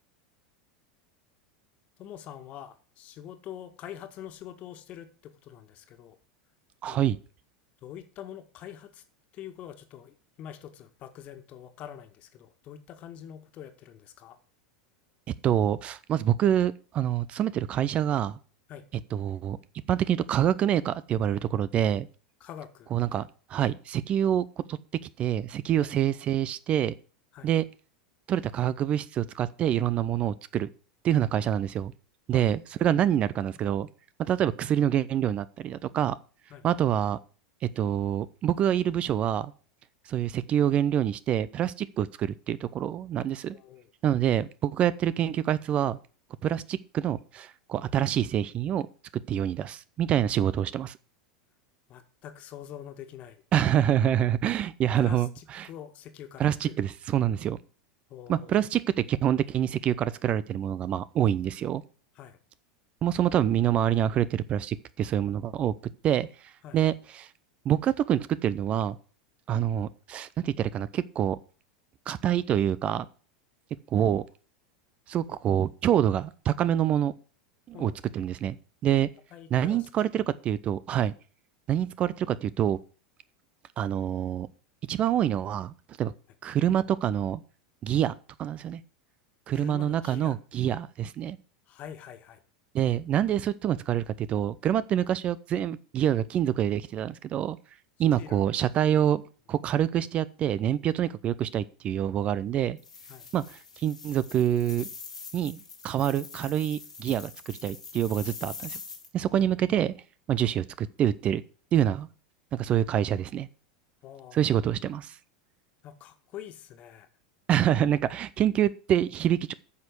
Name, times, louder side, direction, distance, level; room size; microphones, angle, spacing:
voice 1, 2.0-6.2 6.8-7.1 7.8-9.0 9.3-14.4 18.7-18.9 22.4-22.9 25.8-25.9 27.3-27.5 32.3-32.5 36.5-36.7 43.5-43.9 51.9-53.4 55.0-56.8 58.1-58.6 62.2-62.4 66.6-66.8 75.3-75.4 77.7-78.0 79.3-79.9 89.5-90.4 91.7-92.4 98.2-98.6 103.1-103.3 109.4-109.5 114.0-114.5 115.8-117.1, left 10 dB, 40° left, 1.8 m, -45 dB
voice 2, 6.8-7.2 15.3-18.4 19.1-19.6 19.9-22.1 22.9-24.8 25.2-26.9 27.4-27.6 28.3-30.7 31.0-31.9 32.3-33.9 34.3-36.2 36.6-37.2 37.8-39.5 40.1-43.6 44.0-46.0 46.4-48.9 49.3-51.0 53.5-55.7 56.4-57.6 58.3-61.8 63.0-65.7 66.0-67.3 67.6-69.0 69.5-71.4 72.1-73.1 73.9-74.2 75.1-77.1 77.7-78.6 78.8-79.1 79.5-81.1 81.7-82.8 83.8-84.5 84.9-85.7 86.0-86.1 86.4-87.4 87.8-88.1 88.4-88.8 89.5-91.4 92.7-97.6 98.0-99.2 99.5-102.8 103.3-104.9 105.3-108.8 109.1-109.9 110.3-111.4 111.7-112.1 112.5-113.5 114.3-115.2 117.5-119.5, right 10 dB, 35° right, 0.6 m, -26 dB
sound 1, 102.8-109.1, left 5 dB, 85° left, 2.0 m, -44 dB
9.6 x 6.2 x 8.1 m
figure-of-eight pair, 85°, 4 cm